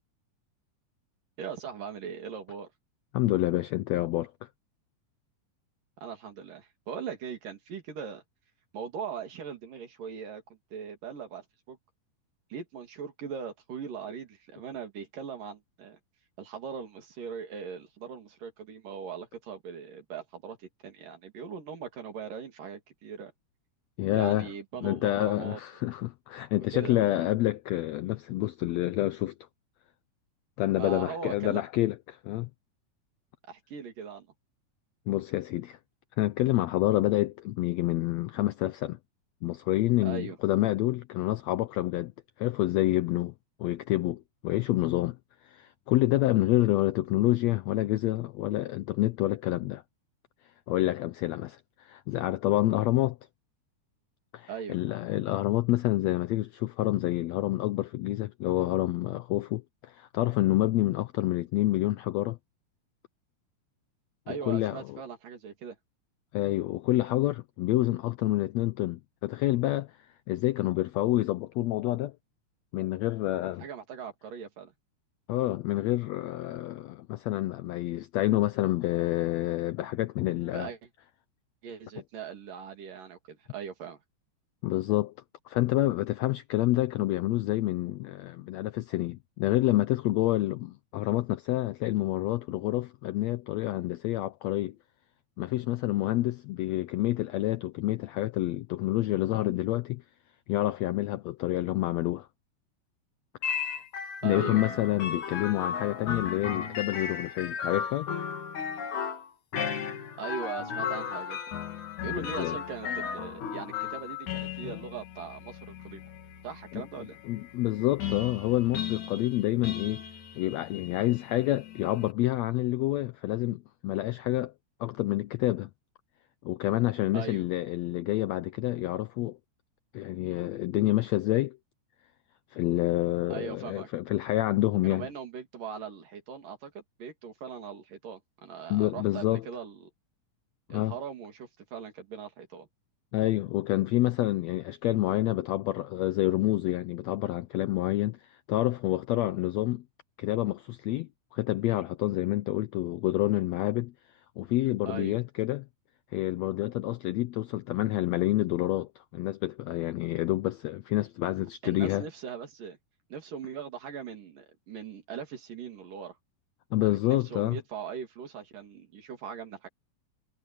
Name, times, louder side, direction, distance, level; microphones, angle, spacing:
voice 1, 1.4-2.7 6.0-8.2 8.7-10.4 10.7-11.8 12.5-16.0 16.4-23.3 24.1-25.6 26.7-27.0 30.7-31.6 33.5-34.3 40.0-40.4 54.5-54.8 64.3-65.8 73.6-74.7 80.5-80.8 81.6-84.0 104.2-104.6 110.2-111.4 112.0-116.0 116.4-117.2 127.1-127.4 133.3-133.9 134.8-139.8 140.7-142.7 154.9-155.2 161.6-162.8 163.1-166.2 166.8-169.7, right 7 dB, 85° right, 4.6 m, -40 dB
voice 2, 3.1-4.5 24.0-24.5 24.8-29.3 30.6-32.5 35.1-35.8 36.2-39.0 39.4-42.1 42.4-43.3 43.6-45.2 45.4-49.8 50.7-53.2 54.3-62.4 64.3-65.0 66.3-69.9 70.3-72.1 72.7-73.6 75.3-80.7 84.6-85.1 85.5-94.8 95.4-100.0 100.5-102.3 104.2-108.1 112.0-112.6 114.6-114.8 116.7-116.8 117.2-120.0 120.3-124.5 124.8-125.7 126.4-129.4 129.9-131.6 132.5-135.1 138.7-139.5 140.7-140.9 143.1-149.8 150.2-153.9 154.4-155.7 156.1-162.0 166.7-167.6, left 16 dB, 85° left, 1.5 m, -28 dB
sound 1, 103.4-122.1, left 7 dB, 65° left, 3.5 m, -36 dB
omnidirectional pair, 3.7 m